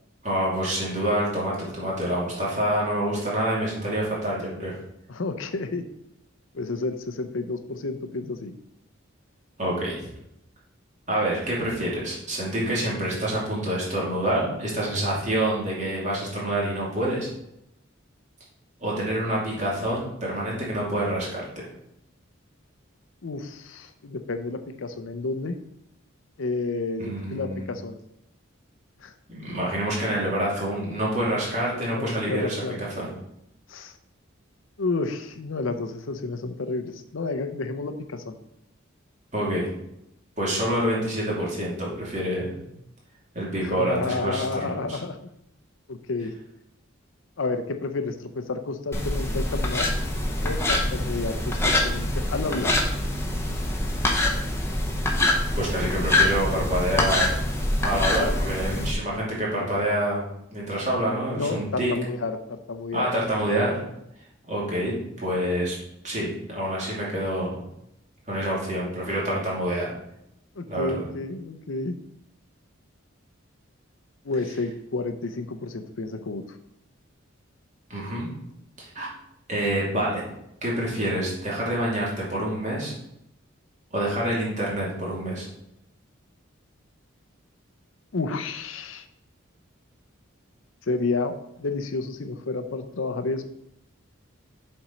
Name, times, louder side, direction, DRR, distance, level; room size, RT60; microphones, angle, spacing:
voice 1, 0.2-4.8 9.6-10.1 11.1-17.3 18.8-21.7 27.0-27.6 29.3-33.1 39.3-39.7 40.4-42.5 43.3-45.0 55.6-57.4 57.8-60.2 60.5-61.9 62.9-63.9 64.5-65.8 66.0-67.6 68.3-70.0 70.7-71.1 77.9-78.3 78.8-79.1 79.5-80.2 80.6-82.9 83.9-85.4, right 1 dB, 35° right, -5 dB, 2.5 m, -27 dB
voice 2, 5.1-5.8 6.5-8.6 23.2-25.6 26.4-28.0 29.0-29.1 31.9-32.8 33.7-33.9 34.8-38.4 43.6-45.3 45.9-46.3 47.4-49.9 50.4-52.7 61.4-63.1 70.6-72.0 74.2-76.6 88.1-89.1 90.8-93.4, left 3 dB, 75° left, 8 dB, 0.7 m, -30 dB
sound 1, 48.9-58.9, left 1 dB, 15° left, 0.9 m, -25 dB
7.2 x 4.4 x 5.1 m, 0.80 s
head